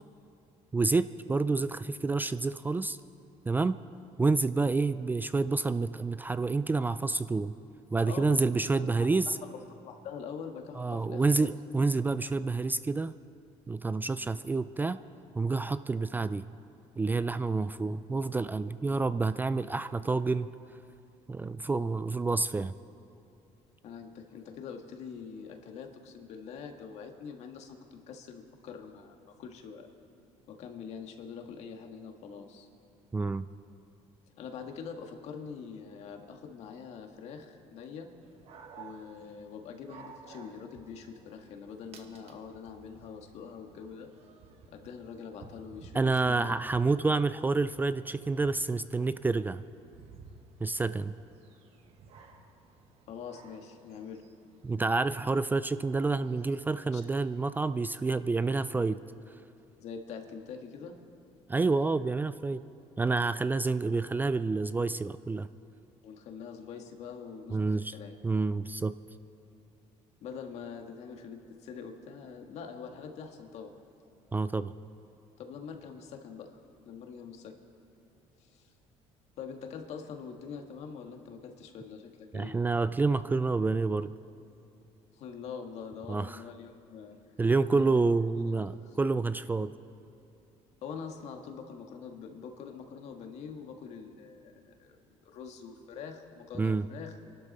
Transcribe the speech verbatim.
وزيت برضو، زيت خفيف كده، رشه زيت خالص. تمام. وانزل بقى ايه بشويه بصل متحروقين كده مع فص ثوم، وبعد كده انزل بشويه بهاريز. اه وانزل وانزل بقى بشويه بهاريز كده وطرنشات مش عارف ايه وبتاع، وقوم جاي احط البتاع دي اللي هي اللحمه المفرومه، وافضل اقلب. يا رب هتعمل احلى طاجن فوق في الوصف يعني. انا انت انت كده قلت لي اكلات اقسم بالله جوعتني، مع اني اصلا كنت مكسل بفكر ما ما اكلش واكمل يعني شويه دول، اكل اي حاجه هنا وخلاص. امم انا بعد كده ابقى فكرني ابقى اخد معايا فراخ نيه و- وابقى اجيبها هنا تتشوي، الراجل بيشوي الفراخ هنا، بدل ما انا اقعد انا اعملها واسلقها والجو ده. اديها للراجل ابعتها له ويشوي انا يشويها ه- هموت واعمل حوار الفرايد تشيكن ده، بس مستنيك ترجع من السكن. خلاص ماشي نعمله. انت عارف حوار الفرايد تشيكن ده، اللي هو احنا بنجيب الفرخه ماشي. نوديها للمطعم بيسويها بيعملها فرايد. زي بتاعت كنتاكي كده. ايوه اه بيعملها فرايد. انا هخليها زنج، بيخليها بالسبايسي بقى كلها. ونخليها سبايسي بقى ونظبط ونش- الكلام. امم بالظبط. بدل ما تتعمل في البيت تتسلق وبتاع، لا هو الحاجات دي احسن طبعا. اه طبعا. طب لما ارجع من السكن بقى، لما ارجع من السكن. طيب انت اكلت اصلا والدنيا تمام، ولا انت ما اكلتش، ولا شكلك ايه؟ احنا واكلين مكرونه وبانيه برضه. لا والله ده اه واضح ان هو اليوم اليوم كله. اليوم كله مشغول. لا كله ما كانش فاضي. هو انا اصلا على طول باكل مكرونه ب... باكل مكرونه وبانيه، وباكل ال- الرز والفراخ ومكرونه امم وفراخ.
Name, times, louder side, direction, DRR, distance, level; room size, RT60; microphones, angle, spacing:
voice 1, 0.7-3.0 3.5-3.8 4.2-7.5 7.9-9.4 10.8-13.1 13.7-15.0 15.3-16.4 17.0-20.5 21.3-22.7 33.1-33.5 45.9-49.6 50.6-51.1 54.6-59.0 61.5-62.6 63.0-65.5 67.5-67.9 68.2-69.0 74.3-74.7 82.3-84.1 86.1-86.4 87.4-89.7 96.6-96.9, right 3 dB, 15° right, 14 dB, 0.3 m, -28 dB
voice 2, 8.0-8.4 8.7-11.5 23.8-29.9 30.5-32.7 34.4-38.1 38.8-44.1 44.7-46.6 53.1-54.2 56.8-57.1 59.8-61.0 66.0-68.2 70.2-73.7 75.4-76.5 76.8-77.5 78.4-78.7 79.4-82.6 85.1-87.2 87.7-87.9 88.3-89.0 90.8-94.5 94.8-95.0 95.3-97.4, left 6 dB, 65° left, 4 dB, 1.8 m, -44 dB
Dog, 38.2-57.8, right 4 dB, 55° right, 1.6 m, -55 dB
26.5 x 12.5 x 4.2 m, 2.7 s
cardioid pair, 110°, 12 cm